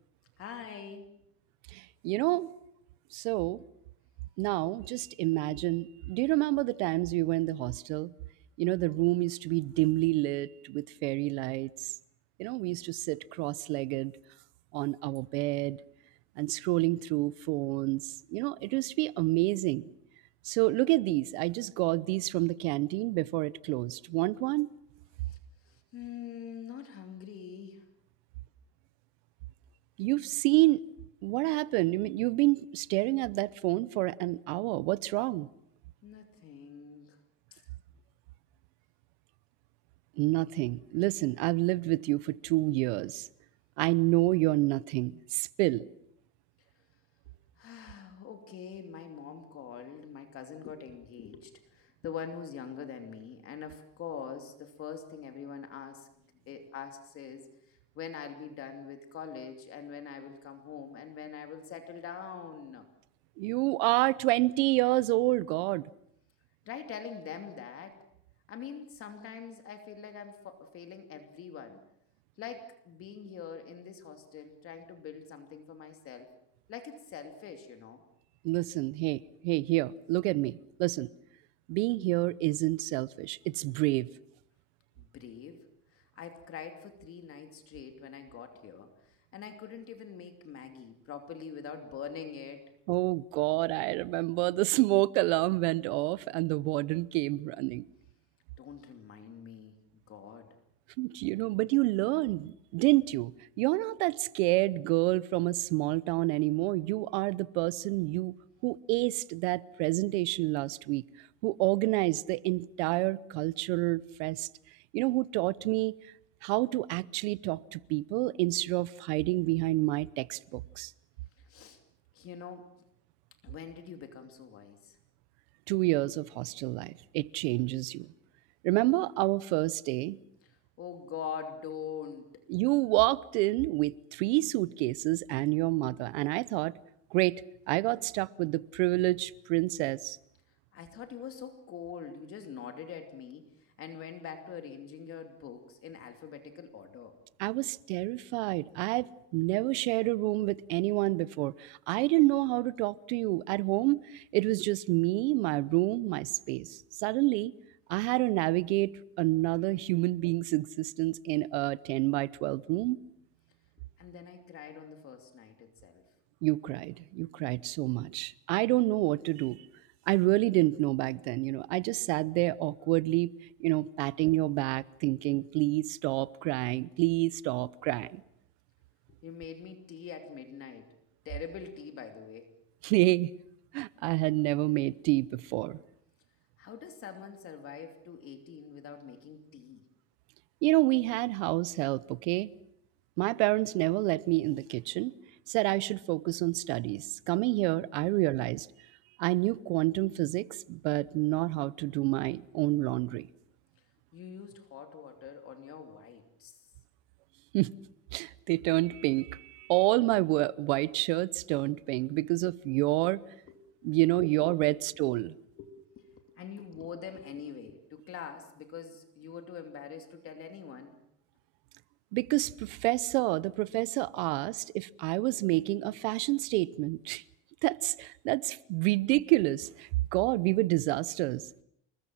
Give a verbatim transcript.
Hi. You know, so now just imagine. Do you remember the times we were in the hostel? You know, the room used to be dimly lit with fairy lights. You know, we used to sit cross legged on our bed and scrolling through phones. You know, it used to be amazing. So look at these. I just got these from the canteen before it closed. Want one? Hmm, not hungry. You've seen what happened? You mean you've been staring at that phone for an hour. What's wrong? Nothing. Nothing. Listen, I've lived with you for two years. I know you're nothing. Spill. Okay, my mom called. My cousin got engaged, the one who's younger than me. And of course, the first thing everyone ask, eh, asks is when I'll be done with college and when I will come home and when I will settle down. You are twenty years old, God. Try telling them that. I mean, sometimes I feel like I'm fa- failing everyone. Like being here in this hostel, trying to build something for myself. Like it's selfish, you know. Listen, hey, hey, here, look at me. Listen, being here isn't selfish, it's brave. Brave. I've cried for three nights straight when I got here, and I couldn't even make Maggie properly without burning it. Oh, God, I remember the smoke alarm went off and the warden came running. Don't remind me, God. You know, but you learned, didn't you? You're not that scared girl from a small town anymore. You are the person you who aced that presentation last week, who organized the entire cultural fest. You know, who taught me how to actually talk to people instead of hiding behind my textbooks. You know, when did you become so wise? Two years of hostel life, it changes you. Remember our first day? Oh, God, don't. You walked in with three suitcases and your mother, and I thought, great, I got stuck with the privileged princess. I thought you were so cold. You just nodded at me and went back to arranging your books in alphabetical order. I was terrified. I've never shared a room with anyone before. I didn't know how to talk to you. At home, it was just me, my room, my space. Suddenly, I had to navigate another human being's existence in a ten by twelve room. And then I cried on the first night itself. You cried. You cried so much. I don't know what to do. I really didn't know back then. You know, I just sat there awkwardly, you know, patting your back, thinking, please stop crying, please stop crying. You made me tea at midnight. Terrible tea, by the way. Hey, I had never made tea before. How does someone survive to eighteen without making tea? You know, we had house help, okay? My parents never let me in the kitchen, said I should focus on studies. Coming here, I realized I knew quantum physics, but not how to do my own laundry. You used hot water on your whites. They turned pink. All my wh- white shirts turned pink because of your, you know, your red stole. And you wore them anyway to class because you were too embarrassed to tell anyone. Because professor, the professor asked if I was making a fashion statement. that's that's ridiculous. God, we were disasters.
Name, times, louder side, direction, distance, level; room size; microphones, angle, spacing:
voice 1, 0.4-1.1 25.3-25.4 25.6-27.8 36.0-37.2 37.5-37.6 47.6-56.1 56.5-62.8 66.7-68.0 68.5-71.8 72.4-76.3 76.7-78.0 85.0-85.6 85.9-92.7 98.6-99.7 100.1-100.5 121.4-121.8 122.1-122.7 123.4-125.0 130.4-132.4 140.7-143.4 143.8-147.2 164.0-166.0 179.2-180.9 181.2-182.5 186.6-189.8 204.1-206.7 213.5-213.6 215.5-220.9, left 7 dB, 40° left, 2.8 m, -44 dB
voice 2, 1.7-2.5 3.1-3.6 4.4-8.1 8.6-11.9 12.4-14.1 14.7-15.8 16.4-19.8 20.4-24.7 30.0-30.8 31.2-35.5 40.2-43.3 43.8-45.8 63.4-65.9 78.4-81.1 81.7-84.1 92.9-97.8 101.0-103.3 103.6-108.3 108.6-111.0 111.4-114.5 114.9-116.0 116.4-120.9 125.7-128.1 128.6-130.2 132.5-136.7 137.1-137.4 137.7-140.2 147.4-157.5 157.9-158.9 159.2-163.0 166.4-169.6 170.1-173.3 173.6-178.2 182.8-183.3 183.7-185.8 190.6-192.5 193.2-195.1 195.5-198.7 199.2-203.3 207.5-207.7 208.1-213.2 213.8-215.3 222.1-227.2 227.6-231.4, right 21 dB, 85° right, 0.9 m, -28 dB
29.0 x 20.5 x 7.5 m
cardioid pair, 145°, 32 cm